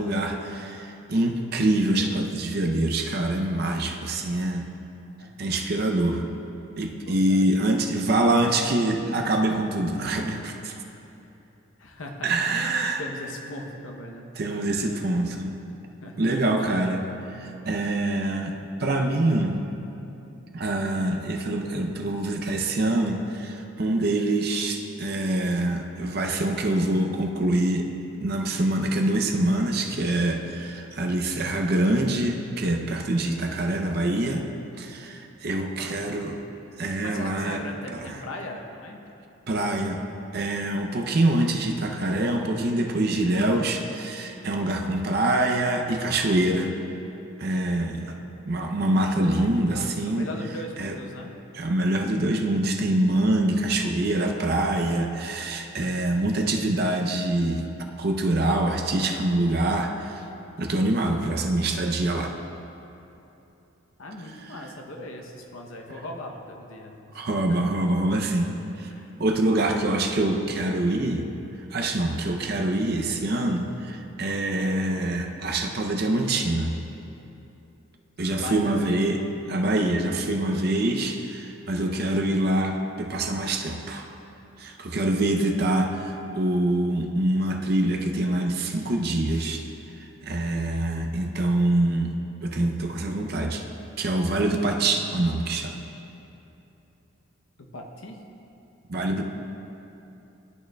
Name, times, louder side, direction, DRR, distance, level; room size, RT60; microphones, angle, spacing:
voice 1, 0.0-4.7 5.4-6.2 6.8-10.7 12.2-13.0 14.4-15.5 16.2-18.5 18.8-19.6 20.5-27.9 28.2-34.4 34.8-36.4 36.8-37.6 39.5-40.0 40.3-46.8 47.4-48.1 48.5-50.3 50.8-50.9 51.5-57.6 58.0-60.2 60.6-62.4 67.1-68.5 68.8-68.9 69.2-71.3 71.7-76.8 78.2-79.2 79.5-84.1 84.6-89.6 90.2-92.1 92.4-93.6 94.0-95.8 98.9-99.2, right 1 dB, 45° right, 3 dB, 0.5 m, -25 dB
voice 2, 7.1-7.4 8.3-8.7 11.8-14.3 14.8-15.0 15.6-16.4 35.5-36.2 37.0-39.0 49.3-51.3 64.0-67.6 68.9-69.1 78.3-79.1 97.6-98.2, left 1 dB, 75° left, 2 dB, 0.7 m, -39 dB
13.0 x 6.4 x 2.2 m, 2.9 s
head